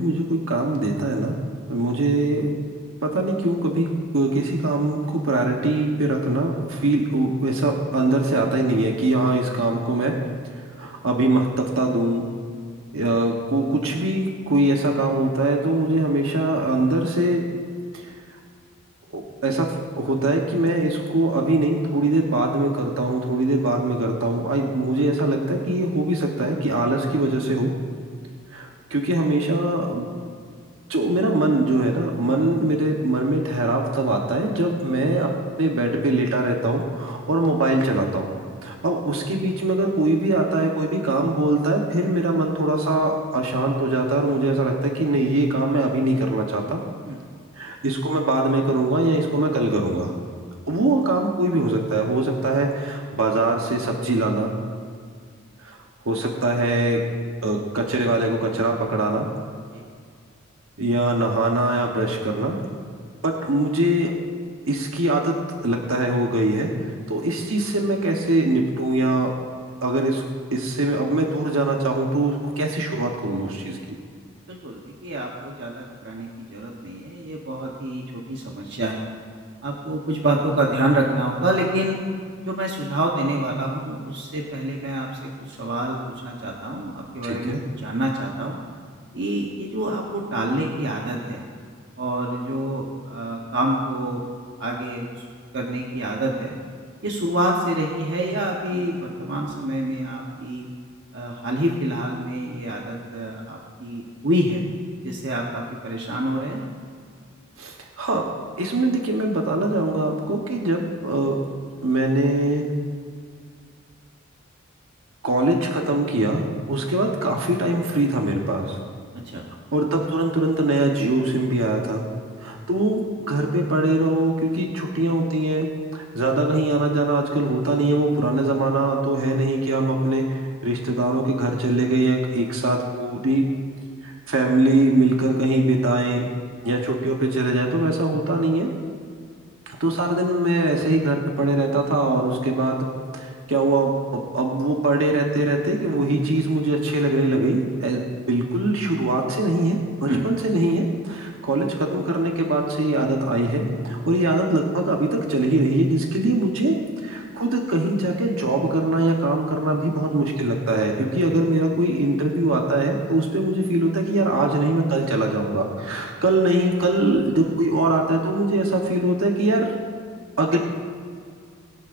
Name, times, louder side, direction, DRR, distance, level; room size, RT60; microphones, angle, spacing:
voice 1, 0.0-1.4 1.7-2.6 3.0-10.1 10.8-12.3 12.9-17.4 17.9-18.1 19.1-27.7 28.5-30.1 30.9-35.3 35.6-38.3 38.6-46.8 47.6-50.1 50.7-54.5 55.6-55.8 56.0-57.0 57.4-59.3 60.8-62.6 63.2-64.1 64.6-65.3 65.6-69.3 69.8-70.2 70.5-73.8 87.2-87.6 107.6-108.2 108.6-111.4 111.8-112.6 115.2-116.4 116.7-118.8 119.7-122.0 122.4-133.4 134.0-136.3 136.6-138.7 139.7-142.8 143.1-148.0 148.3-156.8 157.0-169.7 170.4-170.6, right 2 dB, 85° right, 1 dB, 1.2 m, -22 dB
voice 2, 74.5-79.1 79.6-82.0 82.5-86.0 86.2-88.6 89.1-91.4 92.0-94.2 94.6-95.2 95.5-96.6 97.0-100.7 101.1-104.6 105.0-106.6 119.2-119.5 150.1-150.2, right 1 dB, 60° right, -1 dB, 1.1 m, -26 dB
21.0 x 11.5 x 2.6 m, 2.1 s
head